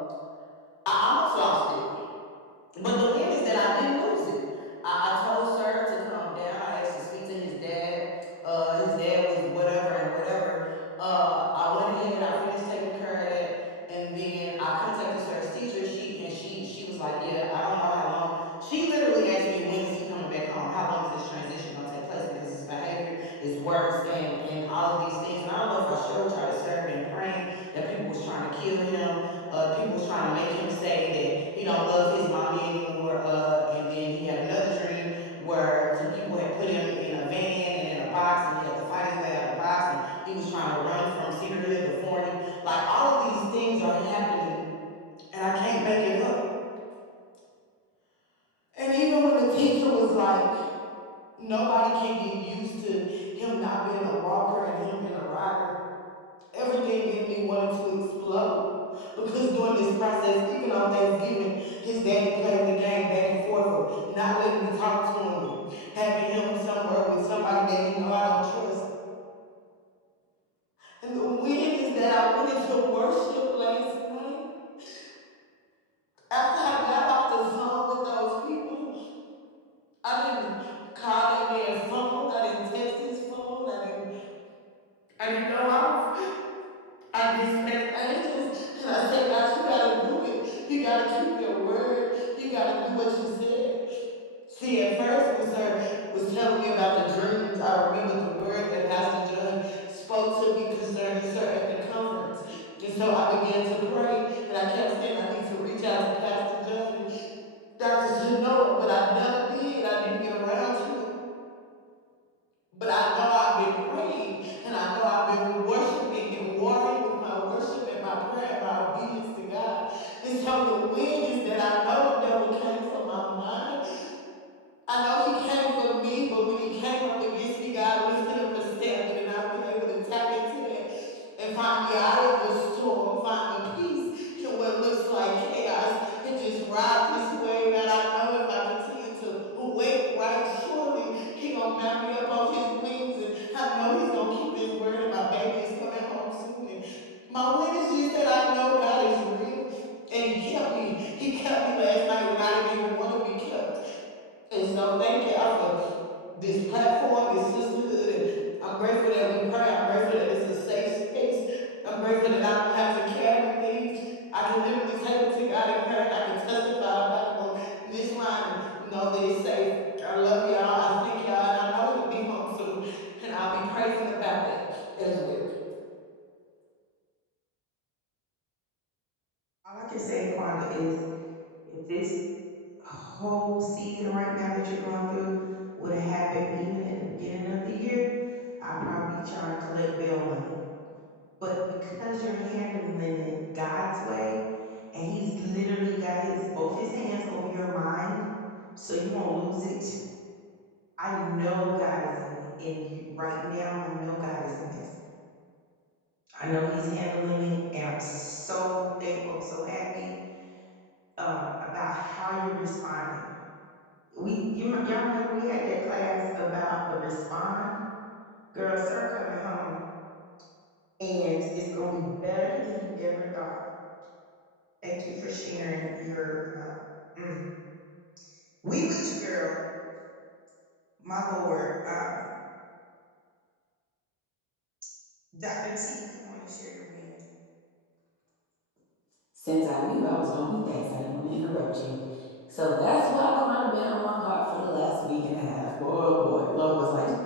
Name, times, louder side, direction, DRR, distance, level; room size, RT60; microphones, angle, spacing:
voice 1, 0.8-2.0 2.7-8.0 8.4-13.5 13.9-44.7 45.3-46.4 48.7-50.7 51.4-55.7 56.5-58.6 58.9-68.8 70.8-74.4 74.8-75.1 76.3-79.1 80.0-84.2 85.2-86.3 87.1-94.0 94.5-107.3 107.8-111.1 112.7-124.1 124.9-147.0 147.3-149.8 150.1-154.0 154.5-155.9 156.3-169.7 170.0-175.4, equal, 60° left, -6 dB, 1.0 m, -27 dB
voice 2, 179.6-181.0 181.7-182.1 182.8-190.5 191.4-194.4 194.7-198.2 198.8-199.9 201.0-204.9 206.3-210.1 211.2-213.2 214.1-217.8 218.5-219.8 221.0-223.5 224.8-226.8 227.1-227.4 228.2-228.3 228.6-229.6 231.0-232.2 235.3-237.2, left 1 dB, 20° right, -11 dB, 1.2 m, -31 dB
voice 3, 239.4-247.1, left 1 dB, 15° left, -11 dB, 0.3 m, -27 dB
3.3 x 2.6 x 2.6 m, 2.1 s
cardioid pair, 140°, 47 cm